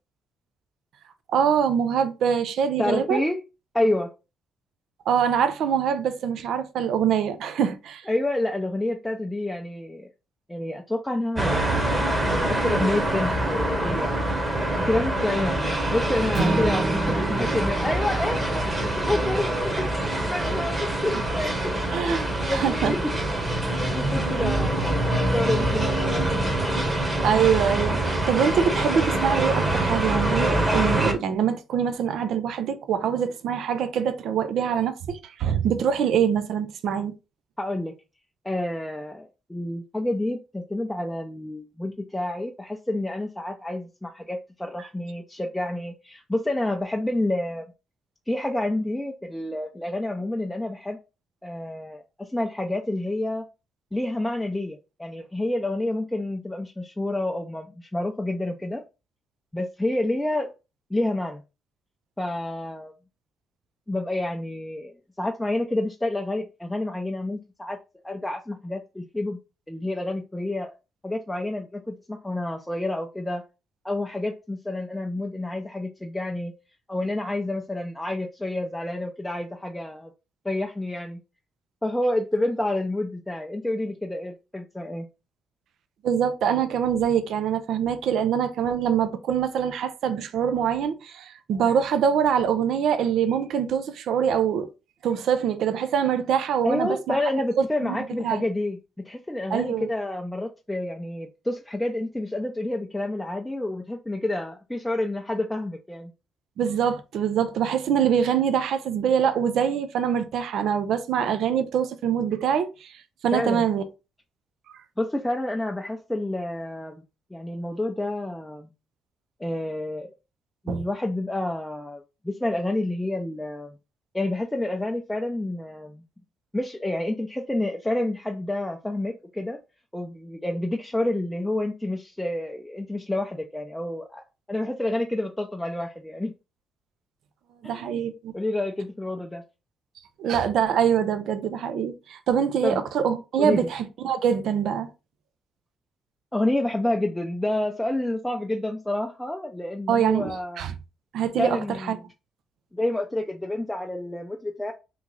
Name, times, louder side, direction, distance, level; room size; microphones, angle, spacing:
voice 1, 1.3-3.3 5.1-8.1 21.9-23.0 27.2-37.1 86.0-94.7 95.0-97.2 97.6-98.0 98.2-98.5 99.5-99.9 106.6-112.9 113.2-113.8 120.7-120.8 137.6-138.3 140.2-144.9 149.9-150.7 151.1-152.0, right 8 dB, 75° right, 0.4 m, -24 dB
voice 2, 2.8-3.4 3.7-4.1 8.1-10.1 10.5-11.7 12.3-14.2 14.8-15.6 15.9-21.6 22.2-25.0 25.3-26.4 37.6-37.9 38.4-47.7 48.3-51.0 51.4-53.5 53.9-58.8 59.5-60.5 60.9-61.4 62.2-62.9 63.9-67.8 68.0-69.4 69.7-70.7 71.0-73.4 73.8-76.5 76.9-80.1 80.4-81.2 81.8-85.1 96.6-106.1 113.3-113.6 115.0-117.0 117.3-118.7 119.4-120.1 120.6-123.8 124.1-126.0 126.5-129.6 129.9-136.3 137.6-138.0 138.3-139.4 142.6-142.8 143.4-143.7 146.3-150.7 151.4-152.0 152.7-154.7, left 1 dB, 10° left, 0.4 m, -29 dB
sound 1, 11.4-31.1, right 1 dB, 20° right, 1.0 m, -25 dB
Strum, 16.4-22.6, right 3 dB, 55° right, 1.1 m, -32 dB
2.9 x 2.5 x 3.8 m
cardioid pair, 90°, 0 cm